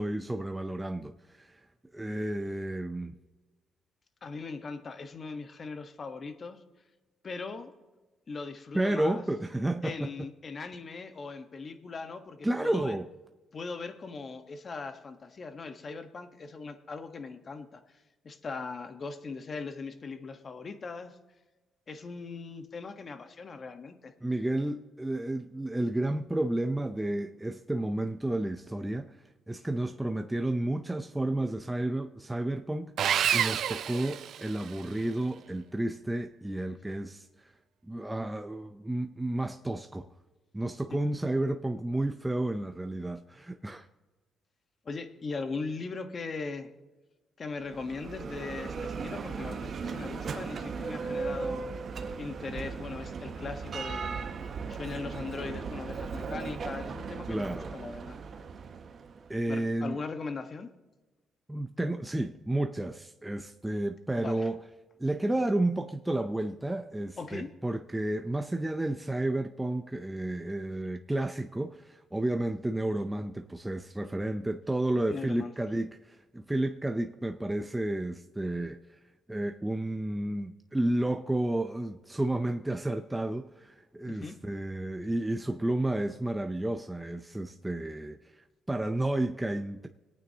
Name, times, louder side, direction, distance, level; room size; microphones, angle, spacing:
voice 1, 0.0-1.6 1.9-3.2 8.7-10.1 12.4-13.1 24.2-29.2 29.5-32.9 33.3-37.3 37.8-40.1 40.5-43.9 57.3-57.8 59.3-60.0 61.5-64.6 65.0-78.8 79.3-88.2 88.7-89.9, right 1 dB, 10° right, 0.6 m, -31 dB
voice 2, 4.2-6.6 7.2-7.7 8.3-9.3 9.8-12.9 13.5-21.2 21.9-24.1 29.5-29.6 40.9-41.0 44.8-46.7 47.4-51.7 52.2-54.3 54.7-58.2 59.5-60.7 64.2-64.5 67.2-67.5 75.1-75.5 84.0-84.4, left 4 dB, 40° left, 1.2 m, -39 dB
Sawing, 33.0-34.9, right 9 dB, 65° right, 0.4 m, -28 dB
Bell, 47.6-59.4, right 5 dB, 50° right, 0.9 m, -37 dB
22.0 x 9.0 x 2.9 m
cardioid pair, 90°, 0 cm